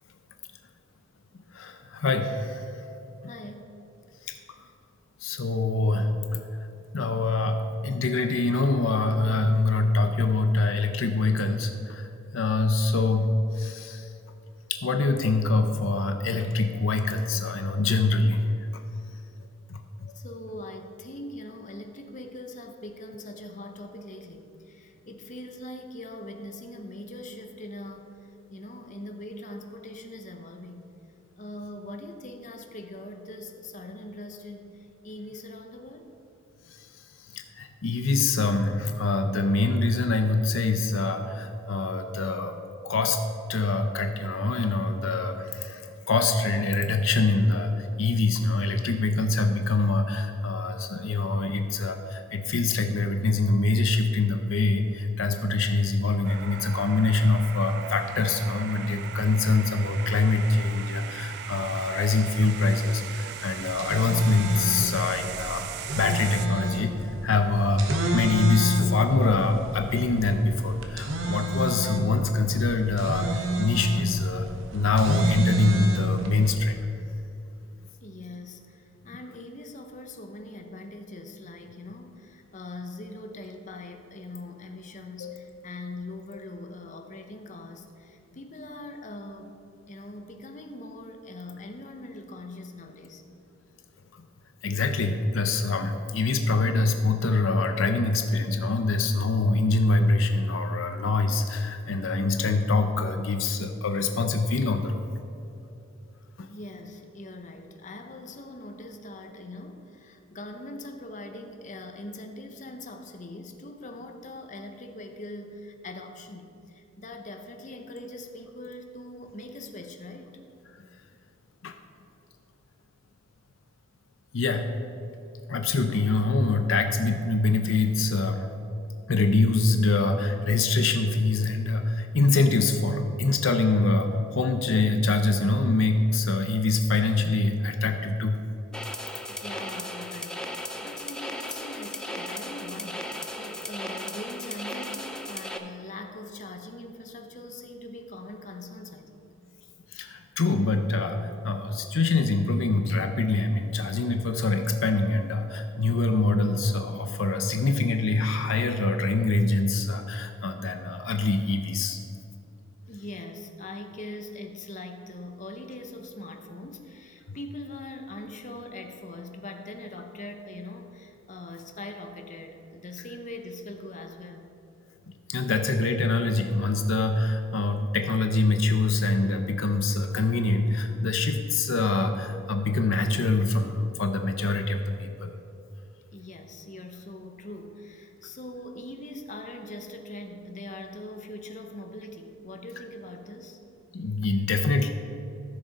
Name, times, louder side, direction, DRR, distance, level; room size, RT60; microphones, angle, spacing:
voice 1, 1.5-2.8 4.2-4.6 5.2-6.4 6.9-14.1 14.7-18.4 18.7-18.8 19.7-20.1 36.7-36.9 37.3-42.6 42.8-43.2 43.5-65.7 65.9-66.9 67.2-67.9 68.1-74.5 74.7-76.9 85.2-85.4 94.6-105.0 106.4-106.5 121.6-121.8 124.3-124.7 125.5-128.5 129.1-138.4 149.9-162.0 175.3-185.3 193.9-194.9, left 3 dB, 70° left, 7 dB, 0.5 m, -25 dB
voice 2, 3.2-4.2 20.1-30.9 31.4-36.1 78.0-89.5 89.9-93.2 106.5-120.3 139.3-149.3 162.9-174.5 186.1-193.6, left 1 dB, 40° left, 5 dB, 0.7 m, -41 dB
sound 1, 56.2-66.5, right 10 dB, 55° right, 0.3 m, -39 dB
sound 2, 63.6-76.6, right 1 dB, 70° right, 0.9 m, -31 dB
sound 3, 138.7-145.6, left 1 dB, 5° left, 0.5 m, -36 dB
14.0 x 6.5 x 4.0 m, 2.8 s
head